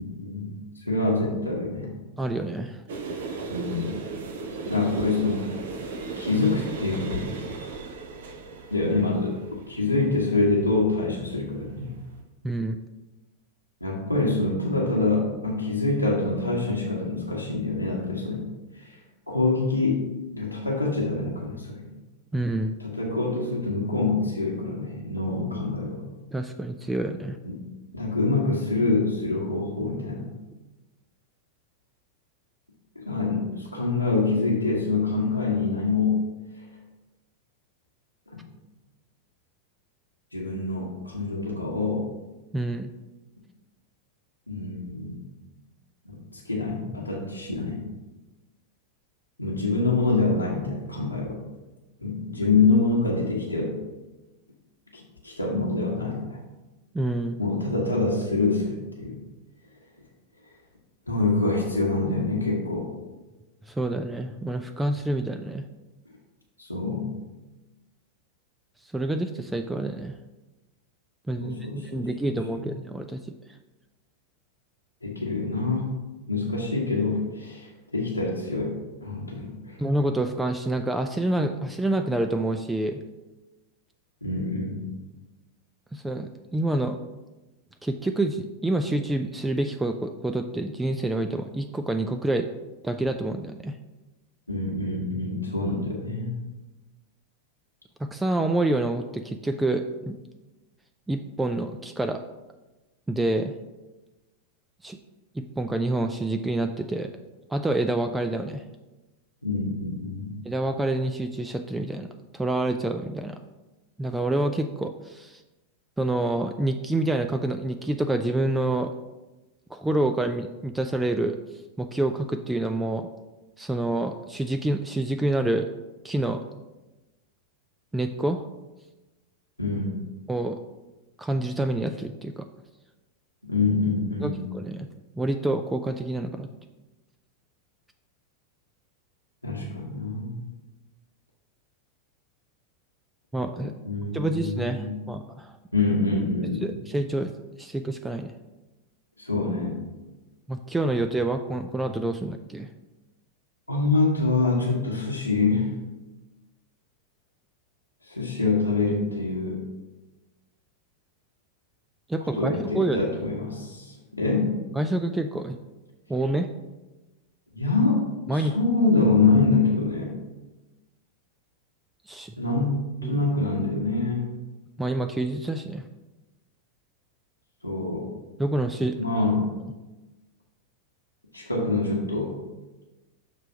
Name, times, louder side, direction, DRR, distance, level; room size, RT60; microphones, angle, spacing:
voice 1, 0.0-1.9 3.5-4.1 4.6-5.5 6.2-7.4 8.7-11.9 13.8-18.4 18.8-19.0 19.3-21.9 22.8-26.0 27.5-27.6 27.9-30.3 32.9-36.3 38.3-38.4 40.3-42.0 44.5-45.2 46.0-47.8 49.4-51.4 52.0-53.7 54.9-56.4 57.4-59.2 61.1-62.9 66.6-67.1 71.4-72.7 75.0-75.9 76.3-78.8 79.0-79.8 84.2-84.9 94.5-96.3 109.4-110.4 129.6-129.9 133.4-134.4 139.4-140.4 143.8-145.0 145.7-146.6 149.2-149.8 153.7-155.7 158.0-159.6 162.3-164.5 167.5-170.2 172.4-174.3 177.6-178.1 178.9-179.5 181.3-182.4, left 3 dB, 85° left, -3 dB, 1.1 m, -25 dB
voice 2, 2.2-2.8 12.4-12.8 22.3-22.7 26.3-27.4 42.5-42.9 47.0-47.1 56.9-57.4 63.7-65.6 68.8-70.2 71.3-73.2 79.8-83.0 85.9-87.0 87.8-92.5 92.8-93.7 98.0-100.2 101.1-102.2 103.1-103.5 104.8-105.0 105.3-107.1 107.5-108.6 110.5-112.1 112.3-113.4 114.0-115.4 116.0-118.9 119.7-121.4 121.8-123.1 123.6-125.7 126.0-126.5 127.9-128.5 130.3-130.6 131.2-132.5 134.2-134.9 135.2-136.5 143.3-143.7 144.1-145.5 146.6-147.3 147.6-148.3 150.5-152.7 162.1-163.1 164.8-165.6 166.1-166.5 168.3-168.5 172.1-172.3 173.0-173.2 174.8-175.9 178.4-179.0, right 2 dB, 5° right, 6 dB, 0.3 m, -27 dB
sound 1, 2.9-12.2, right 3 dB, 60° right, 0.8 m, -37 dB
6.7 x 3.3 x 5.7 m, 1.1 s
figure-of-eight pair, 90°, 0 cm